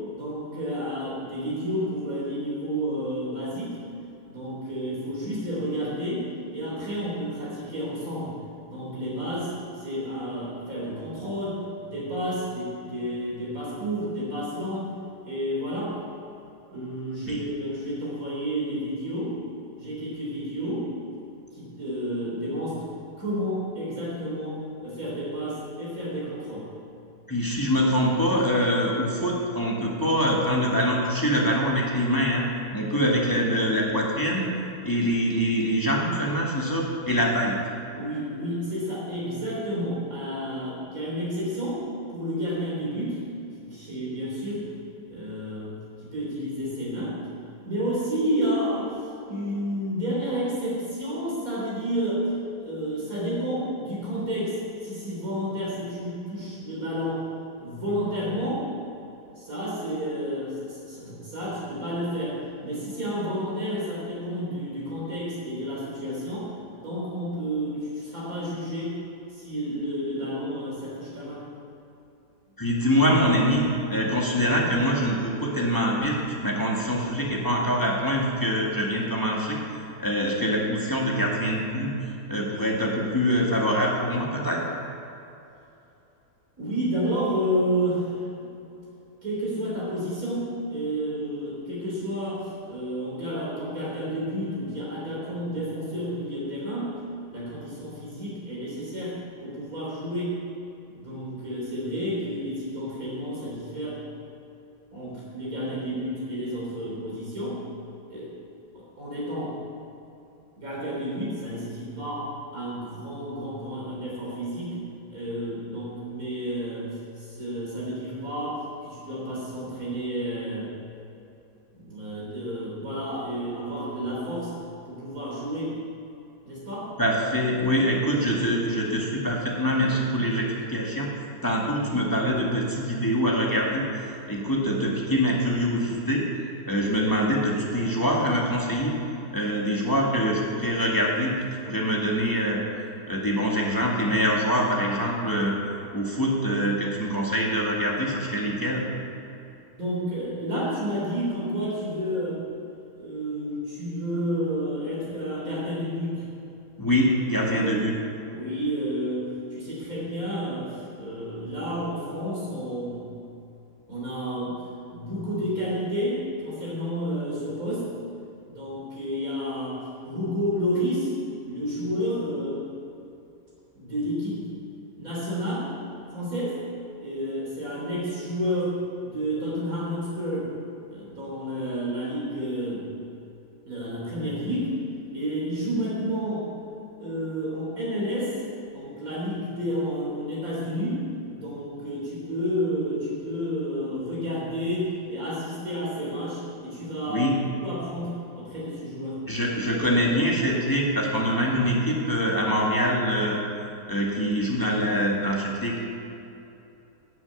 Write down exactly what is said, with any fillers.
Donc, euh, alors, des vidéos pour euh, les niveaux euh, basiques. Donc, euh, il faut juste les regarder et après, on peut pratiquer ensemble. Donc, les bases, c'est euh, faire le contrôle, des passes, des, des, des passes courtes, des passes longues. Et voilà. Euh, je vais, je vais t'envoyer les vidéos. J'ai quelques vidéos qui te démontrent comment exactement faire des passes et faire des contrôles. Puis si je ne me trompe pas, euh, au foot, on ne peut pas prendre le ballon, toucher le ballon avec les mains. Hein. On peut avec la, la, la poitrine et les, les, les jambes seulement, c'est ça, et la tête. Oui, oui, c'est ça, exactement. Euh, il y a une exception pour le gardien de but, qui bien sûr, euh, qui peut utiliser ses mains. Mais aussi, il y a une dernière exception, ça veut dire, euh, ça dépend du contexte. Si c'est volontaire, si tu touches le ballon volontairement, ça, c'est, ça tu ne peux pas le faire. Mais si c'est involontaire, ça dépend du, du contexte et de la situation. Donc, on peut, tu ne seras pas jugé si le, le ballon, ça touche ta main. Puis dis-moi, mon ami, euh, considérant que moi, je ne cours pas tellement vite, ma condition physique n'est pas encore à point vu que je viens de commencer, euh, est-ce que la position de gardien de but euh, pourrait être un peu plus euh, favorable pour moi, peut-être? Oui, d'abord, euh, quelle que soit ta position, euh, quel que soit euh, ton gardien de but ou bien attaquant, défenseur ou bien terrain, la condition physique est nécessaire pour pouvoir jouer. Donc, euh, c'est vrai que les types d'entraînement, ça diffère entre les gardiens de but et les autres positions. Et, en étant gardien de but, ça ne suffit pas à un grand, grand, grand effort physique. Euh, donc, mais euh, ça ne veut dire pas que tu dois pas s'entraîner, euh, euh, voilà, et avoir de la force pour pouvoir jouer, n'est-ce pas? Parfait. Oui, écoute, je te, je te suis parfaitement. Merci pour les explications. Tantôt, tu me parlais de petites vidéos à regarder. Écoute, tu as piqué ma curiosité. Euh, je me demandais, as-tu des joueurs à me conseiller? Euh, des joueurs que je pourrais regarder et qui pourraient me donner euh, des bons exemples, les meilleurs joueurs, par exemple, euh, au foot euh, que tu me conseilles de regarder, ce serait lesquels? Donc là, tu m'as dit qu'en quoi tu veux, euh, tu veux être un gardien de but. Oui, gardien de but. Oui, euh, tu sais très bien, euh, là en France, on, on a beaucoup de qualités concernant euh, ce poste. Donc il y a Hugo Lloris, le joueur euh, de l'équipe nationale française. Euh, c'est un ex-joueur de Tottenham Hotspur dans euh, la Ligue, euh, la, la Première Ligue. Et il joue maintenant euh, en M L S, donc la Ligue des en États-Unis. Donc euh, tu peux, tu peux regarder et assister à ces matchs et tu vas oui. apprendre auprès de ce joueur. Je, je connais bien cette ligue parce qu'on a même une équipe euh, à Montréal euh, euh, qui joue dans, la, dans cette ligue.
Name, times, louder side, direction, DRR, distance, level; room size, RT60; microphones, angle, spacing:
voice 1, 0.1-3.8 4.3-8.3 8.7-14.9 15.2-16.0 16.7-19.4 19.8-20.9 21.5-22.8 23.2-26.7 37.9-41.8 42.1-43.2 43.6-44.6 45.1-45.7 46.1-47.2 47.6-48.9 49.3-52.3 52.6-57.3 57.6-58.7 59.4-66.5 66.8-69.0 69.3-71.4 86.6-88.7 89.2-97.0 97.3-100.4 100.9-104.0 104.9-107.6 108.1-108.4 108.7-109.6 110.6-114.8 115.1-116.9 117.2-120.7 121.7-124.5 124.9-125.7 126.5-126.9 149.8-152.4 152.9-156.2 157.5-157.8 158.3-163.1 163.9-164.6 164.9-167.9 168.5-171.1 171.4-172.6 173.8-174.5 175.0-175.7 176.1-176.6 177.0-180.5 180.9-182.9 183.6-184.8 185.1-186.5 187.0-188.4 188.7-197.3 197.6-199.2, equal, 55° right, -6 dB, 4.1 m, -30 dB
voice 2, 27.3-32.5 32.7-34.5 34.8-37.6 72.6-73.6 73.9-79.6 80.0-81.9 82.3-84.6 127.0-131.1 131.4-133.8 134.3-136.2 136.7-139.0 139.3-141.4 141.7-142.6 143.1-145.6 145.9-148.8 156.8-158.0 197.1-197.3 199.3-203.4 203.9-205.8, equal, 10° left, -3 dB, 1.9 m, -24 dB
12.0 x 7.6 x 8.4 m, 2.8 s
omnidirectional pair, 1.8 m